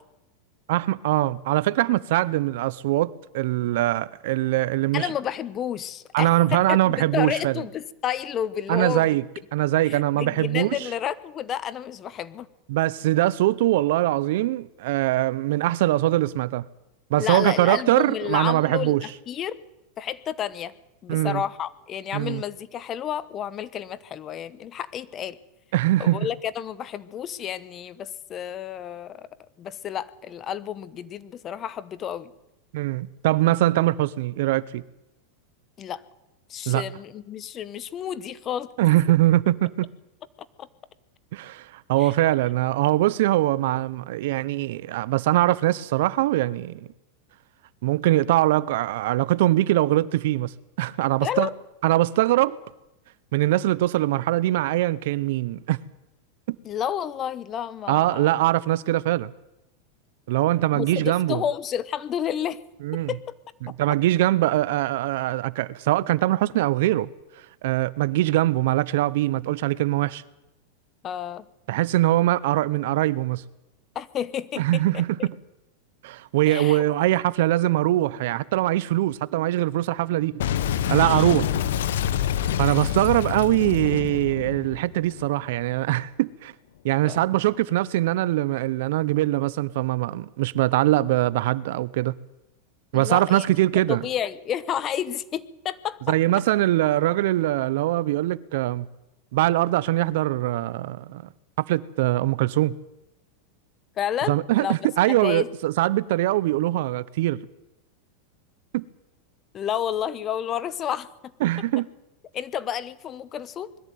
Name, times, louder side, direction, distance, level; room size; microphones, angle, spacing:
voice 1, 0.7-5.1 6.1-7.6 8.7-9.2 9.5-10.8 12.7-16.6 17.1-19.0 21.1-21.4 22.1-22.4 25.7-26.3 32.7-34.8 36.7-36.8 38.8-39.9 41.3-46.8 47.8-50.5 50.8-51.5 51.8-52.6 53.3-55.8 56.5-56.6 57.9-59.3 60.3-61.4 62.8-63.1 63.6-67.1 67.6-70.2 71.7-73.4 74.6-75.3 76.0-80.5 80.8-81.6 82.6-86.5 86.8-92.2 92.9-94.1 96.1-98.9 99.3-101.2 101.7-102.7 104.3-107.4 108.7-108.8 111.4-111.9, right 15 dB, 70° right, 0.8 m, -22 dB
voice 2, 4.9-9.1 9.9-12.5 17.2-19.6 20.0-20.7 21.0-25.4 26.0-29.3 29.6-32.3 35.8-36.0 36.5-38.7 40.6-40.7 42.0-42.1 51.2-51.5 56.6-58.3 60.7-62.6 63.1-63.3 71.0-71.5 73.9-75.3 76.5-76.8 81.0-81.4 87.0-87.2 92.9-93.5 93.9-96.0 104.0-104.8 105.0-105.5 109.5-111.1 112.3-113.7, left 9 dB, 30° left, 1.0 m, -31 dB
Boom, 80.4-85.6, left 10 dB, 80° left, 1.1 m, -27 dB
21.0 x 13.5 x 9.3 m
supercardioid pair, 135°, 0 cm